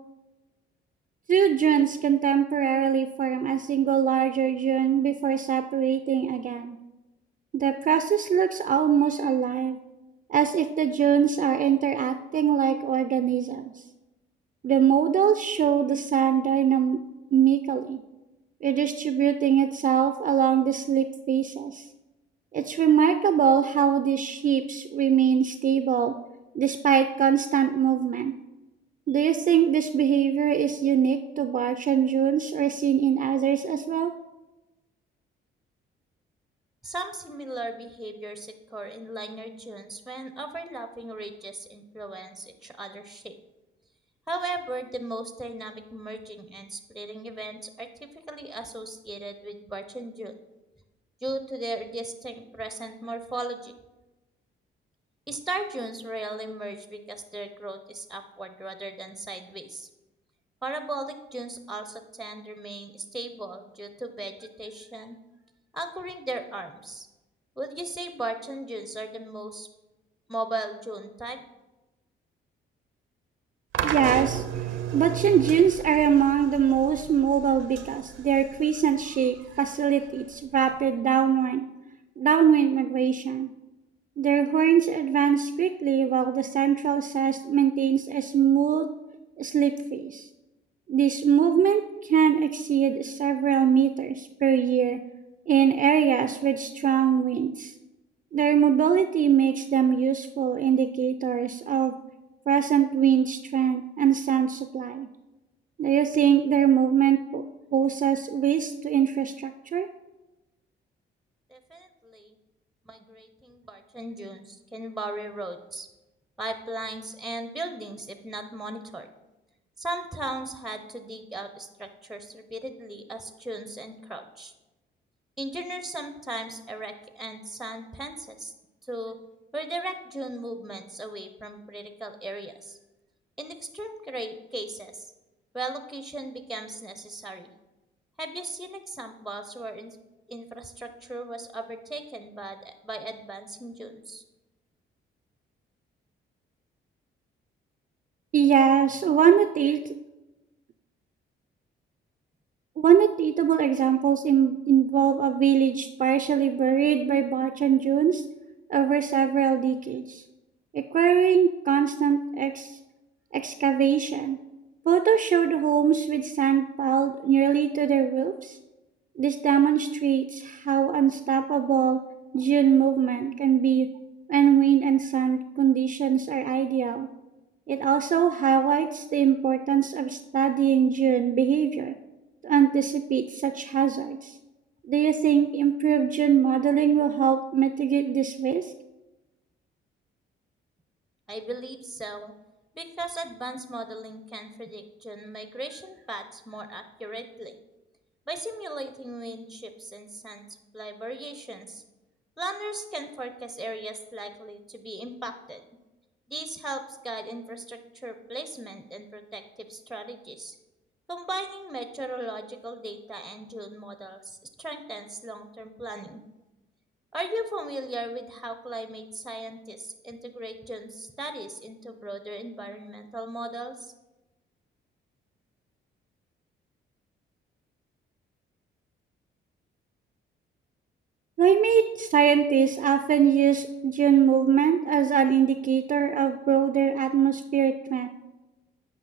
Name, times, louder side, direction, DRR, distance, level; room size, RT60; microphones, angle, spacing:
voice 1, 1.3-6.8 7.5-9.8 10.3-13.7 14.6-17.0 17.3-18.0 18.6-21.8 22.5-26.1 26.5-28.3 29.1-34.1 73.8-74.4 74.9-81.7 82.2-83.5 84.2-88.9 89.4-90.3 90.9-95.0 95.5-97.7 98.3-101.9 102.5-105.1 105.8-107.4 107.7-109.9 148.3-149.8 152.8-158.2 158.7-160.2 160.7-162.8 163.3-164.4 164.9-168.6 169.2-172.0 172.3-173.9 174.3-177.1 177.7-181.9 182.4-184.3 184.8-188.7 231.4-238.1, right 8 dB, 40° right, 9 dB, 0.4 m, -22 dB
voice 2, 36.8-43.3 44.3-50.3 51.2-53.7 55.3-59.9 60.6-65.2 65.7-67.1 67.6-69.7 70.3-71.4 111.5-112.4 112.9-115.9 116.4-119.1 119.8-124.5 125.4-128.5 128.9-129.2 129.5-132.8 133.4-135.1 135.5-137.5 138.2-140.0 140.3-144.2 191.3-192.3 192.7-197.6 198.3-200.5 200.7-201.8 202.4-205.6 206.3-210.5 211.1-216.2 217.1-223.9, right 2 dB, ahead, 8 dB, 0.6 m, -37 dB
sound 1, 73.7-80.8, right 10 dB, 85° right, 0.6 m, -34 dB
8.4 x 5.1 x 4.1 m, 1.0 s
cardioid pair, 90°, 20 cm